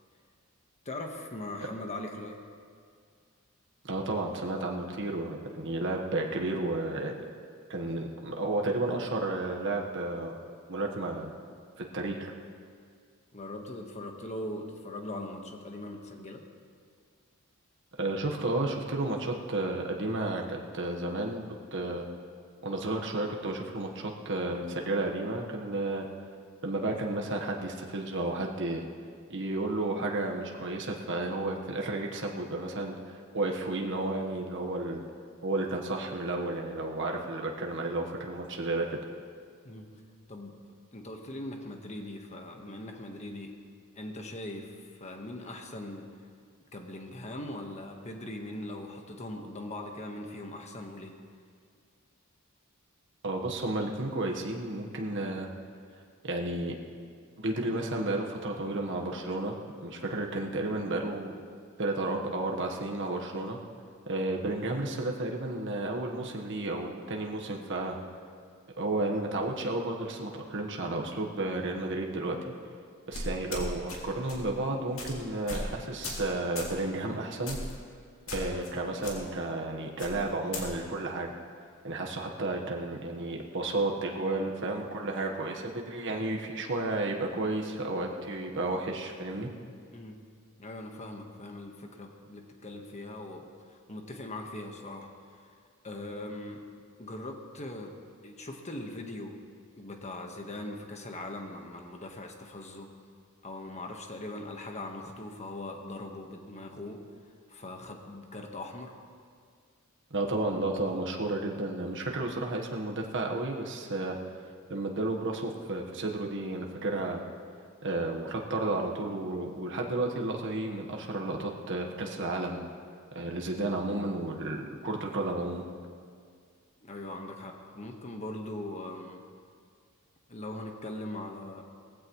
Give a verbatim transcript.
تعرف محمد علي كلاي؟ اه طبعا سمعت عنه كتير و- يعني لاعب كبير، وكان هو تقريبا اشهر لاعب ملاكمة في التاريخ. جربت تتفرجت له تتفرج له على ماتشات قديمة متسجلة؟ آه، شفت اه شفت له ماتشات آه، قديمة كانت زمان. كنت آه، وانا صغير شوية كنت بشوف له ماتشات آه، متسجلة قديمة. كان آه، لما بقى كان مثلا حد يستفزه او حد يقول له حاجة مش كويسة، فهو في الآخر يكسب ويبقى مثلا واقف فوقيه، إن هو يعني اللي هو ال... هو اللي كان صح من الأول. يعني لو عارف اللي بتكلم عليه، لو فاكر الماتش زي ده كده. مم. طب انت قلت لي انك مدريدي، فبما انك مدريدي انت شايف مين احسن، كابلينجهام ولا بيدري؟ مين لو حطيتهم قدام بعض كده مين فيهم احسن وليه؟ اه بص، هما الاتنين كويسين. ممكن آه، يعني بدري مثلا بقاله فترة طويلة مع برشلونة، مش فاكر كان تقريبا بقاله تلات أو أربع أو أربع سنين مع برشلونة. آه، بلينجهام لسه ده تقريبا آه، أول موسم ليه أو تاني موسم، فهو يعني ما تعودش أوي برضه، لسه ما تأقلمش على أسلوب آه، ريال مدريد دلوقتي. بس يعني لو هنقارنهم ببعض، ممكن آه، حاسس آه، بلينجهام أحسن. آه، كمثلا ك يعني كلاعب عموما لكل حاجة. يعني حاسه حتى كان يعني باصات اجوال، فاهم، كل حاجة كويسة. بدري يعني في شوية يبقى كويس، في أوقات يبقى وحش، فاهمني. امم ايوه انا فاهمك، فاهم الفكرة اللي بتتكلم فيها و... ومتفق معاك فيها بصراحة. أم... جربت شفت الفيديو بتاع زيدان في كأس العالم لما المدافع استفزه، او ما اعرفش تقريبا قال حاجة عن اخته فهو ضربه بدماغه فخد كارت احمر. لا طبعا لقطة مشهورة جدا، مش فاكر بصراحة اسم المدافع قوي، بس آه، لما اداله براسه في في صدره دي أنا فاكرها. آه، وخد طرد على طول، و- ولحد دلوقتي اللقطة دي من أشهر اللقطات آه، في كأس العالم آه، لزيدان عموما وكرة القدم عموما. ايوه عندك حق. ممكن برضو أم، لو هنتكلم على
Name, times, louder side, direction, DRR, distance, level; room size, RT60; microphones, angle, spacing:
voice 1, 0.8-2.4 13.3-16.4 39.6-39.9 40.3-40.6 40.9-43.6 43.9-46.1 46.7-51.2 89.9-90.2 90.6-93.5 93.9-95.1 95.8-96.7 97.0-97.9 98.2-99.4 99.8-102.9 103.4-107.0 107.5-108.9 126.8-129.2 130.3-131.6, left 1 dB, 35° left, 3 dB, 1.3 m, -40 dB
voice 2, 3.8-7.1 7.7-10.4 10.7-11.3 11.8-12.3 18.0-21.4 21.7-22.0 22.6-26.1 26.6-28.8 29.3-35.0 35.4-39.0 53.2-55.5 56.2-56.7 57.4-61.4 61.8-63.6 64.1-68.0 68.8-72.4 73.1-77.6 78.3-81.4 81.8-89.5 110.1-114.2 114.7-117.2 117.8-122.7 123.1-125.7, right 2 dB, 60° right, 1 dB, 1.4 m, -32 dB
sound 1, 73.1-74.0 74.3-74.5 75.0-75.1 75.5-75.7 76.0-76.3 76.6-76.8 77.5-77.7 78.3-78.7 79.0-79.1 80.0-80.7, left 2 dB, 70° left, 2.7 m, -36 dB
19.0 x 15.5 x 3.2 m, 2.1 s
head